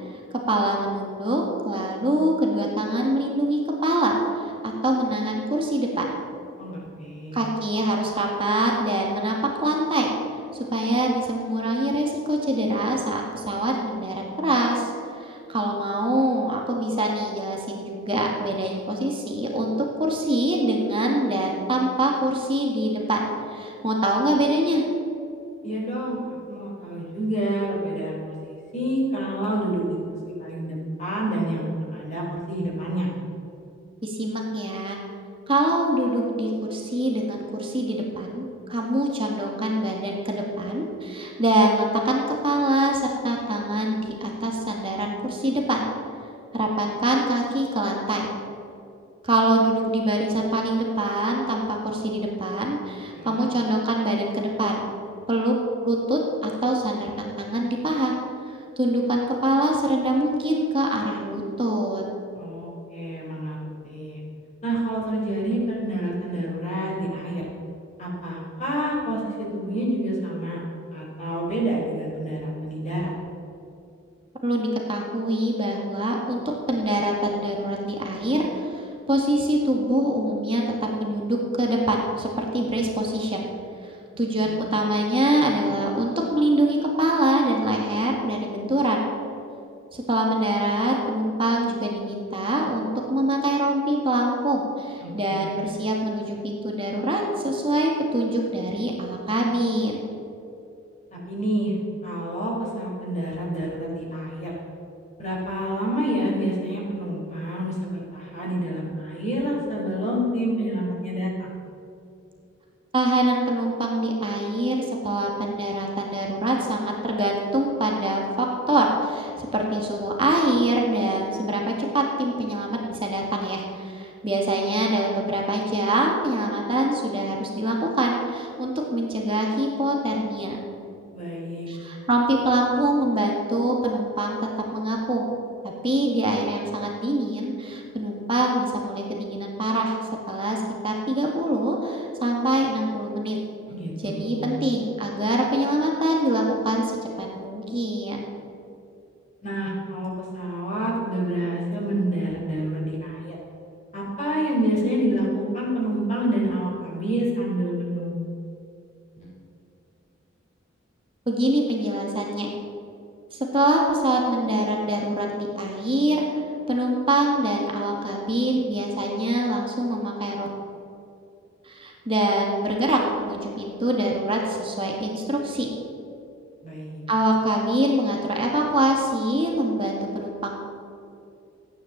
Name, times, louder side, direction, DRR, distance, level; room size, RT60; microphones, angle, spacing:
voice 1, 0.5-6.2 7.3-10.1 10.7-14.9 15.2-19.7 20.0-24.8 34.0-35.0 35.5-45.9 46.5-48.3 49.2-54.9 55.3-55.6 55.8-58.1 58.5-62.0 74.4-76.4 76.7-83.5 83.8-89.1 89.9-100.0 112.9-130.6 131.7-135.4 135.8-140.0 140.3-143.4 144.0-148.3 161.3-162.5 163.3-166.4 166.7-170.5 171.6-175.7 177.1-180.6, right 1 dB, 25° right, 0 dB, 2.0 m, -24 dB
voice 2, 6.6-7.4 25.6-30.0 30.4-33.1 53.1-53.5 62.3-64.2 64.6-67.5 68.0-70.6 70.9-73.1 84.4-84.7 95.0-95.5 101.1-101.7 102.0-104.6 105.2-111.5 131.1-131.7 143.7-144.6 149.4-153.4 153.9-158.3 159.2-159.3 176.6-177.0, right 1 dB, 35° left, -3 dB, 4.7 m, -28 dB
15.0 x 10.0 x 7.4 m, 2.6 s
head